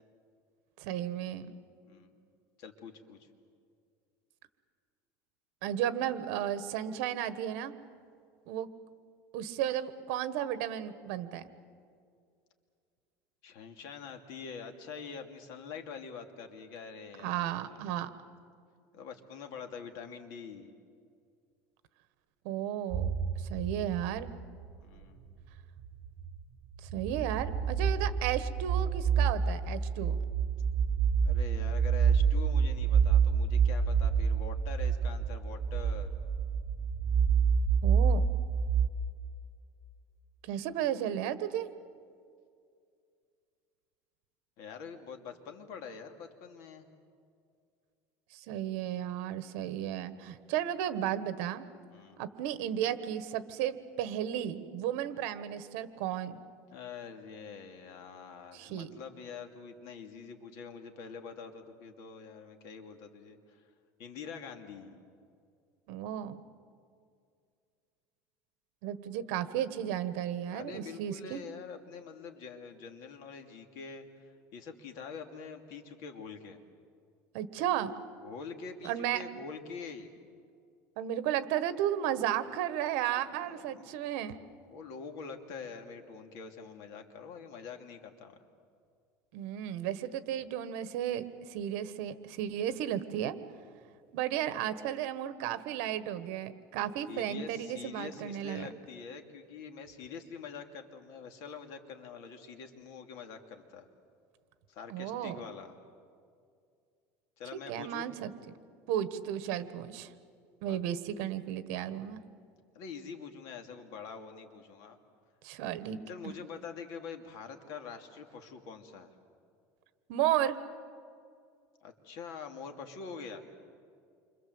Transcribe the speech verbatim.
सही में। हुँ, चल पूछ, पूछ। अ, जो अपना अ, सनशाइन आती है ना, वो उससे मतलब कौन-सा विटामिन बनता है? सनशाइन आती है, अच्छा ये अपनी सनलाइट वाली बात कर रही है क्या? अरे हाँ, यार, हाँ। तो बचपन में पढ़ा था विटामिन डी। ओह! सही है यार। हम्म, सही है यार। अच्छा ये बता एच टू ओ किसका होता है? H two O? अरे यार, अगर एच टू मुझे नहीं पता तो मुझे क्या पता, फिर वाटर है इसका आंसर, वाटर। ओह! कैसे पता चला यार तुझे? यार ये बहुत बचपन में पढ़ा है यार, बचपन में। सही है यार, सही है। चल मेरे को एक बात बता, हम्म। अपनी इंडिया की सबसे पहली वुमेन प्राइम मिनिस्टर कौन अरे यार, थी? मतलब यार तू इतना इजी से पूछेगा, मुझे पहले पता होता तो फिर तो यार मैं क्या ही बोलता तुझे। इंदिरा गांधी। ओह! मतलब तुझे काफी अच्छी जानकारी है यार अरे इस चीज बिल्कुल है की। यार, अपने मतलब जनरल नॉलेज, जीके, ये सब किताबें अपने पी चुके घोल के। अच्छा। घोल के पी और मैं चुके, घोल के। और मेरे को लगता था तू मजाक कर रहा है यार सच में। वो लोगों को लगता है यार मेरी टोन की वजह से मैं मजाक कर रहा हूँ, आगे मजाक नहीं करता मैं। हम्म वैसे तो तेरी टोन वैसे सीरियस से सीरियस ही लगती है। बट यार आजकल तेरा मूड काफी लाइट हो गया है, काफी फ्रैंक सीरियस तरीके से बात सीरियस करने इसलिए लगा है। लगती है क्योंकि मैं सीरियसली मजाक करता हूँ, मैं वैसे वाला मजाक करने वाला जो सीरियस मुंह होके मजाक करता है, सार्केस्टिक ओ। वाला। चलो मैं ठीक है पूछूं। मान सकती हूँ। पूछ तू, चल पूछ। मेरी हाँ, बेइज्जती करने के लिए तैयार हूँ मैं। अरे इजी पूछूंगा, ऐसा कोई बड़ा वो नहीं पूछूंगा। चल ठीक चल है। मुझे बता दे कि भाई भारत का राष्ट्रीय पशु कौन सा है? मोर। अच्छा, मोर पशु हो गया?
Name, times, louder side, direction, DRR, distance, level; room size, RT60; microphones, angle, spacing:
voice 1, 0.8-1.5 5.6-7.7 8.5-8.7 9.3-11.5 17.2-18.1 22.4-23.1 23.5-24.3 26.8-30.2 37.8-38.2 40.5-41.7 48.3-51.7 52.2-56.4 58.5-59.0 65.9-66.4 68.8-71.4 77.3-77.9 78.8-79.2 81.0-84.4 89.3-91.2 91.5-93.3 94.1-98.7 104.9-105.4 107.7-108.5 108.9-110.1 110.6-112.2 115.4-116.0 120.1-120.6, right 11 dB, 70° right, 12 dB, 1.5 m, -34 dB
voice 2, 1.9-2.2 2.6-3.3 13.4-18.1 18.9-20.7 24.8-25.3 31.2-36.1 44.6-46.9 51.9-52.3 56.7-63.6 64.0-65.0 70.5-76.6 78.2-80.1 83.3-83.9 84.7-88.4 97.1-103.9 104.7-105.8 107.4-108.1 110.6-110.8 112.7-115.0 116.1-119.1 121.8-123.4, left 5 dB, 55° left, 5 dB, 2.6 m, -45 dB
sound 1, 22.9-24.7 25.8-26.4 26.8-38.9, right 6 dB, 40° right, 0.9 m, -28 dB
28.5 x 25.5 x 7.9 m, 2.3 s
cardioid pair, 165°, 7 cm